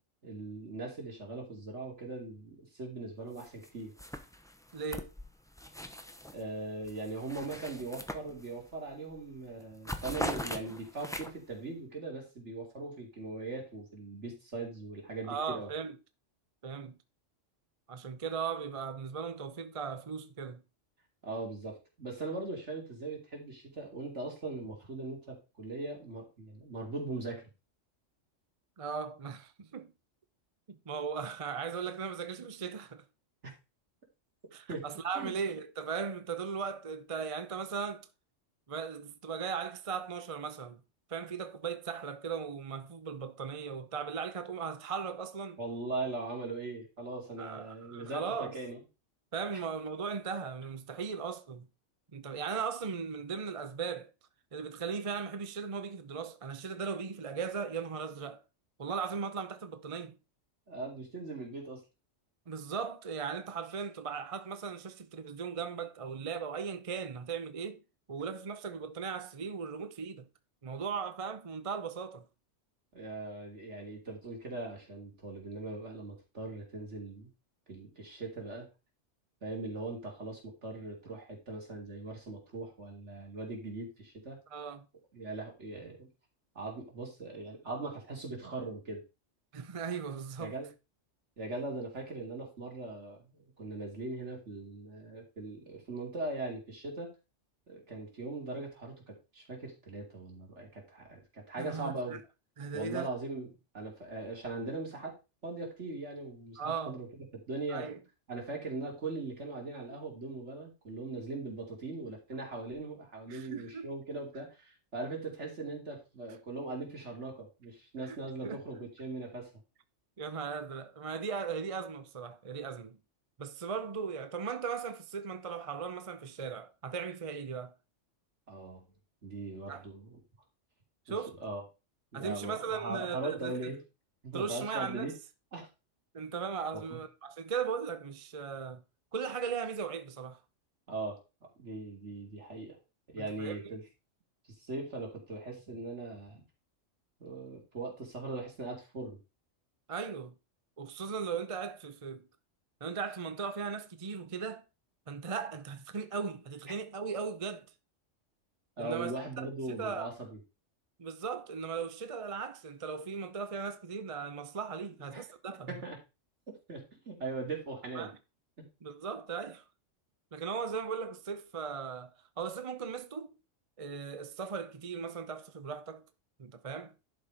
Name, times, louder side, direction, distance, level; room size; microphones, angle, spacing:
voice 1, 0.2-3.9 6.3-15.7 21.2-27.5 34.7-34.8 35.1-35.4 45.6-48.8 49.5-49.6 60.7-61.8 72.9-77.3 77.7-78.7 79.4-84.4 85.1-86.1 86.5-89.0 90.4-90.7 91.4-97.1 97.7-102.2 102.7-105.2 105.4-107.1 107.3-108.0 108.3-119.5 128.5-128.9 129.2-130.2 131.4-131.6 132.1-133.8 134.2-135.1 135.5-135.7 136.7-137.0 140.9-141.2 141.6-142.8 143.1-143.8 144.6-146.4 147.2-149.2 158.8-160.4 165.1-165.2 165.7-166.0 166.7-168.1 168.6-168.7, right 3 dB, 65° right, 3.2 m, -40 dB
sound 1, 3.4-3.7 4.0-6.4 6.8-8.7 9.1-9.3 9.6-11.5, left 1 dB, 5° left, 0.7 m, -41 dB
voice 2, 4.7-5.1 15.3-16.0 16.6-17.0 17.9-20.6 28.8-29.9 30.7-33.0 34.5-38.1 38.7-40.8 41.1-45.6 47.4-48.6 49.3-51.7 52.1-54.1 54.5-58.4 58.8-60.2 62.5-67.8 68.1-70.3 70.6-72.3 84.5-84.8 89.5-90.6 101.6-102.2 102.6-103.1 106.6-107.0 107.7-108.0 113.3-113.9 118.0-118.6 120.2-123.0 123.4-127.7 129.7-129.8 131.1-131.4 132.1-133.7 134.3-135.1 136.1-138.8 139.1-140.4 143.2-143.8 149.9-150.3 150.8-152.3 152.8-154.6 155.1-157.7 158.8-159.1 159.7-160.1 161.0-165.7 167.9-168.1 168.8-169.6 170.3-172.1 172.4-173.3 173.8-176.0 176.4-176.9, right 6 dB, 35° right, 0.6 m, -38 dB
11.0 x 4.3 x 5.0 m
omnidirectional pair, 1.3 m